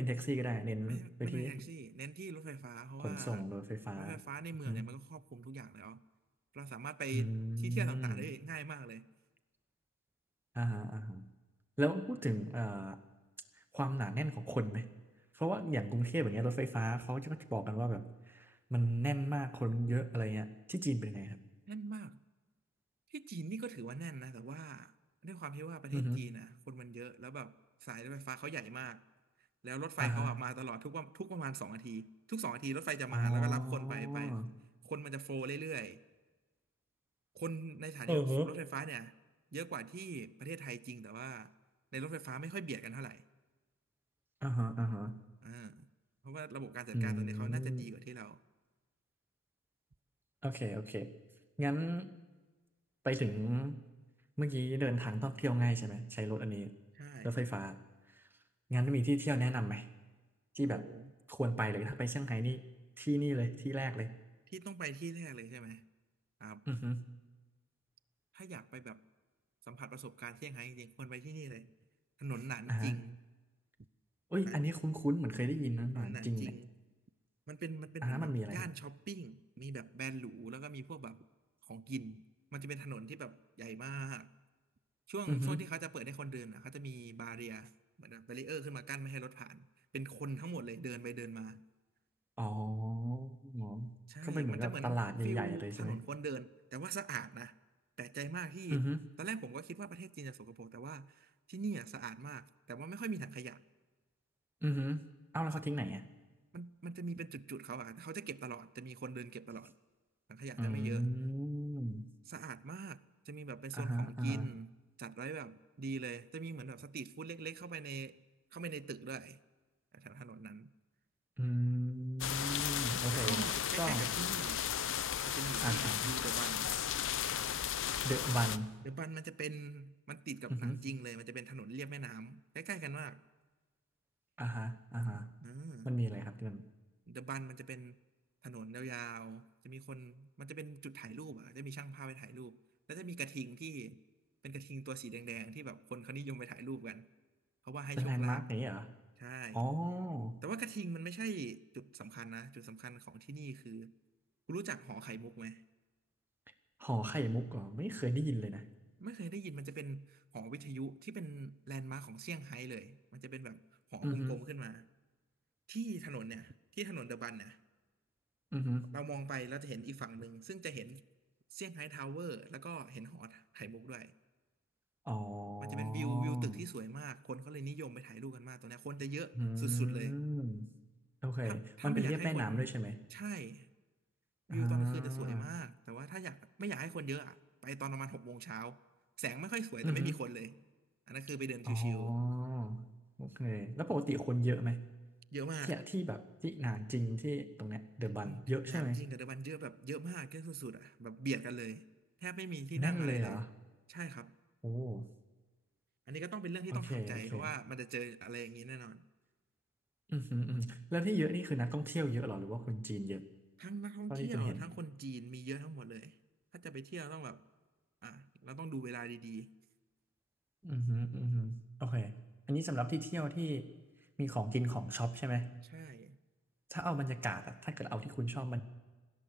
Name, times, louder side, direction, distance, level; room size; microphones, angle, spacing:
voice 1, 0.0-1.5 3.0-4.2 4.7-4.9 7.1-8.2 10.5-11.3 11.8-13.0 13.7-14.9 15.3-21.4 25.9-26.2 30.0-30.4 33.1-34.5 38.1-38.5 44.4-45.2 46.9-47.9 50.4-51.2 51.6-52.1 53.0-53.8 54.4-56.7 57.2-57.8 58.1-58.2 58.7-59.9 60.5-60.9 61.3-62.7 63.0-64.2 66.7-67.1 72.7-73.0 74.3-76.5 78.0-78.7 85.3-85.6 92.4-94.0 94.2-96.0 98.7-99.0 104.6-105.1 105.3-106.0 110.6-112.1 113.7-114.5 121.4-123.4 123.8-124.1 125.6-126.2 128.0-128.8 130.5-130.8 134.4-135.3 135.8-136.7 148.0-148.9 149.5-150.4 156.8-158.7 164.0-164.4 168.5-168.9 175.1-176.7 179.4-180.7 181.2-183.0 184.5-185.5 189.8-190.1 191.7-192.9 193.2-194.9 195.7-199.1 202.8-203.5 204.6-205.1 206.7-207.5 210.1-213.2 214.1-214.7 220.6-222.1 222.5-223.7 224.2-225.6 226.7-228.6, right 1 dB, 10° right, 0.9 m, -36 dB
voice 2, 0.9-3.4 4.0-6.0 6.5-7.3 7.6-9.1 21.7-22.2 23.1-24.9 25.2-27.6 27.8-29.0 29.6-34.4 34.8-36.0 37.3-39.2 39.5-41.5 41.9-43.2 45.4-45.9 46.2-48.4 57.0-57.4 60.6-61.1 64.5-65.8 66.4-66.7 68.3-69.0 69.7-71.7 72.2-73.2 74.5-74.6 75.9-76.7 77.5-81.2 81.7-82.2 82.5-84.3 85.1-87.7 88.0-89.7 89.9-91.6 94.1-97.5 98.0-98.8 99.2-103.6 105.6-105.7 106.5-109.7 110.3-111.1 112.3-113.0 113.3-114.7 115.0-118.2 118.5-119.4 119.9-120.7 123.1-124.7 125.2-126.8 128.8-133.2 135.1-135.9 137.1-138.0 138.4-142.6 142.9-144.0 144.4-147.1 147.6-148.5 149.2-149.6 150.4-153.9 154.5-155.6 159.0-163.6 163.9-164.9 165.7-167.6 168.9-171.0 171.5-174.1 175.6-180.2 181.4-182.7 183.1-183.7 184.5-187.4 187.6-188.8 189.2-190.6 191.1-192.2 195.3-195.8 198.2-201.9 202.2-203.5 203.9-204.4 206.1-209.1 213.6-216.2 216.5-217.4 218.0-219.6 225.7-226.2, right 4 dB, 45° right, 0.5 m, -43 dB
sound 1, 122.2-128.6, left 9 dB, 60° left, 0.7 m, -35 dB
20.0 x 16.5 x 8.3 m
head